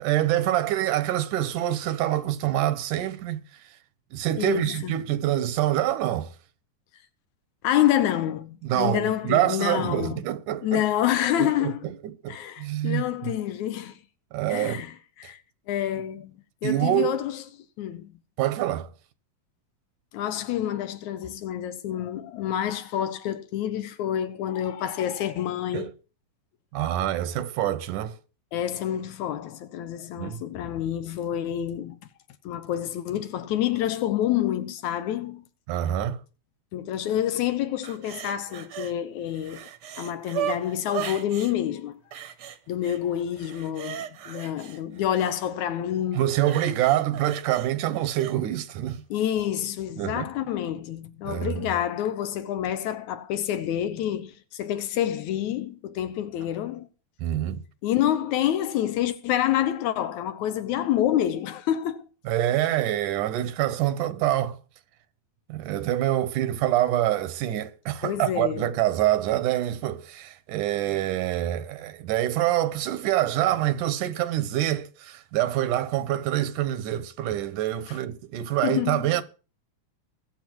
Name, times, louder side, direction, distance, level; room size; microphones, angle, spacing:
voice 1, 0.0-3.4 4.1-6.3 8.6-10.8 11.4-11.9 12.2-13.3 14.3-14.8 16.6-17.2 18.4-18.9 25.7-25.9 26.7-28.2 30.2-30.4 35.7-36.2 46.1-49.0 50.0-50.3 51.2-51.7 57.2-57.6 62.3-64.6 65.5-79.2, right 13 dB, 80° right, 2.5 m, -26 dB
voice 2, 4.4-4.9 7.6-10.2 10.6-11.8 12.3-14.0 14.5-15.4 15.7-16.3 16.6-17.4 17.8-18.1 20.1-25.9 28.5-32.0 32.4-35.4 36.7-39.7 40.0-42.0 42.7-46.2 49.1-56.9 57.8-62.1 68.0-68.6 77.9-78.0 78.6-79.2, left 11 dB, 75° left, 2.2 m, -28 dB
sound 1, 37.8-38.9 39.3-41.5 42.1-43.0 43.3-45.4 46.3-48.4 48.9-49.0, right 10 dB, 60° right, 1.6 m, -36 dB
22.0 x 7.6 x 4.6 m
omnidirectional pair, 3.6 m